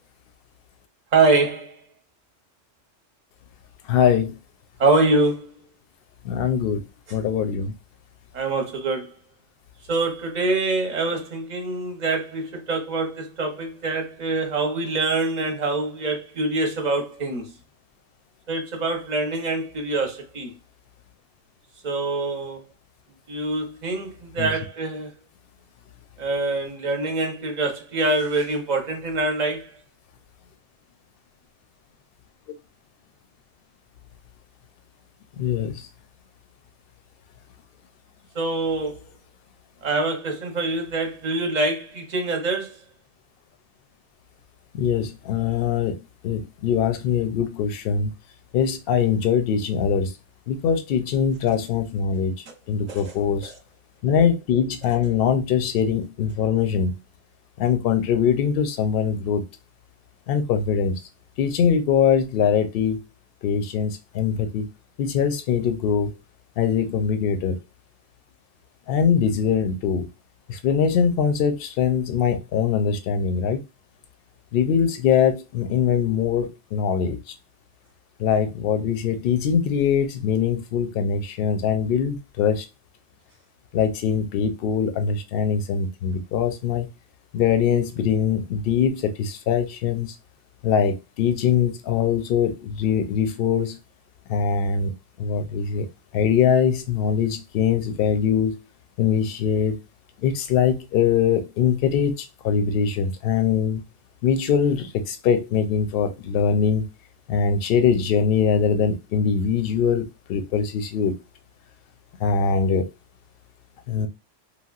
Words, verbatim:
Hi, Hi, how are you? I'm good. What about you? I'm also good. So today I was thinking that we should talk about this topic that uh, how we learn and how we are curious about things. So it's about learning and curiosity. So do you think Yes. that uh, uh, learning and curiosity are very important in our life? Yes. So I have a question for you that do you like teaching others? Yes. Uh, you asked me a good question. Yes, I enjoy teaching others because teaching transforms knowledge into purpose. When I teach, I am not just sharing information. I am contributing to someone's growth and confidence. Teaching requires clarity, patience, empathy, which helps me to grow as a communicator and decision too. Explanation concept strengthens my own understanding, right? Reveals gaps in my more knowledge. Like what we say, teaching creates meaningful connections and build trust, like seeing people understanding something because my guardians bring deep satisfactions, like teachings also re- reinforce and what we say ideas knowledge gains values when we share. It's like uh, encourage collaborations and mutual respect, making for learning and share a journey rather than individual pursuit. And uh,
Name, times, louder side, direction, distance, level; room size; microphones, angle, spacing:
voice 1, 1.1-1.8 4.8-5.5 8.3-9.1 9.9-17.5 18.5-20.5 21.8-22.6 23.3-25.1 26.2-29.8 38.3-39.0 39.8-42.8 52.5-52.6 52.9-53.1 53.4-53.5, right 3 dB, 40° right, 0.8 m, -25 dB
voice 2, 3.9-4.4 6.2-6.8 7.1-7.7 24.4-24.5 35.4-35.9 44.7-48.1 48.5-50.1 50.5-53.5 54.0-57.0 57.6-59.4 60.3-61.0 61.4-63.0 63.4-64.7 65.0-66.2 66.6-67.6 68.9-70.1 70.5-73.6 74.5-77.2 78.2-82.7 83.7-86.9 87.3-90.1 90.6-93.8 94.3-94.9 95.2-95.9 96.1-98.6 99.0-99.8 100.2-103.8 104.2-106.9 107.3-111.1 112.2-112.9 113.9-114.1, left 7 dB, 60° left, 0.7 m, -22 dB
3.3 x 2.2 x 2.4 m
omnidirectional pair, 1.2 m